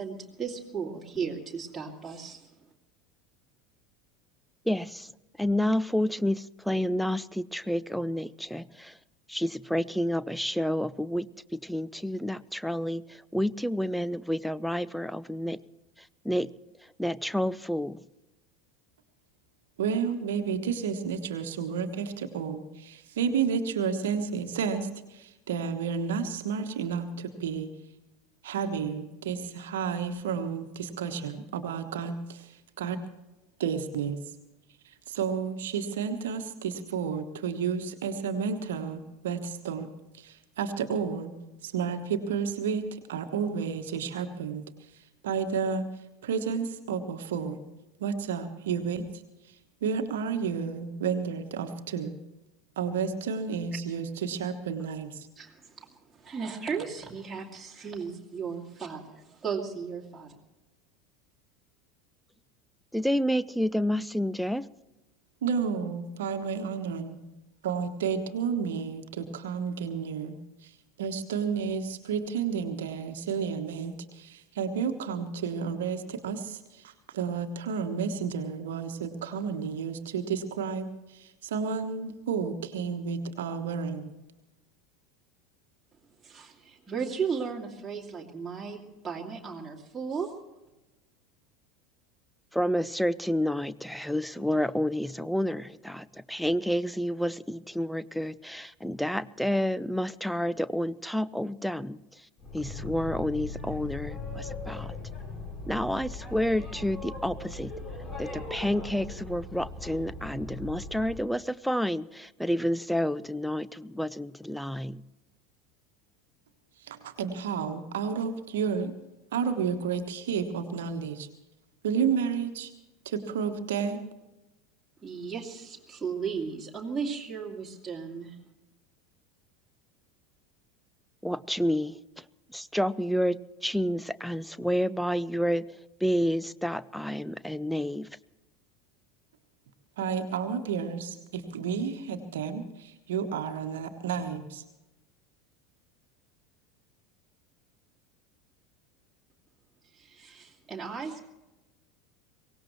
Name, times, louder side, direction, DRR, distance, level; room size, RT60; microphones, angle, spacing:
voice 1, 0.0-2.5 55.4-60.4 86.2-90.3 125.0-128.4 149.9-151.2, right 6 dB, 15° right, -3 dB, 2.6 m, -35 dB
voice 2, 4.7-5.1 5.4-9.0 9.3-15.6 16.2-16.5 17.0-18.0 62.9-64.7 92.5-102.0 102.5-104.9 105.7-107.7 108.2-115.0 131.2-132.0 132.5-135.7 136.0-138.1, equal, ahead, 17 dB, 0.5 m, -29 dB
voice 3, 19.8-27.7 28.4-33.0 33.6-34.2 35.1-39.9 40.2-41.3 41.6-44.6 45.2-45.9 46.2-47.6 48.0-49.0 49.8-52.1 52.8-55.3 65.4-67.2 67.6-70.3 70.6-70.7 71.0-84.1 116.9-118.9 119.3-121.3 121.8-122.7 123.0-124.0 140.0-144.6, right 6 dB, 65° right, 7 dB, 1.2 m, -31 dB
Boat Water vehicle, 102.4-111.2, left 3 dB, 25° left, 4.3 m, -39 dB
23.5 x 18.0 x 3.2 m, 1.0 s
figure-of-eight pair, 75°, 0 cm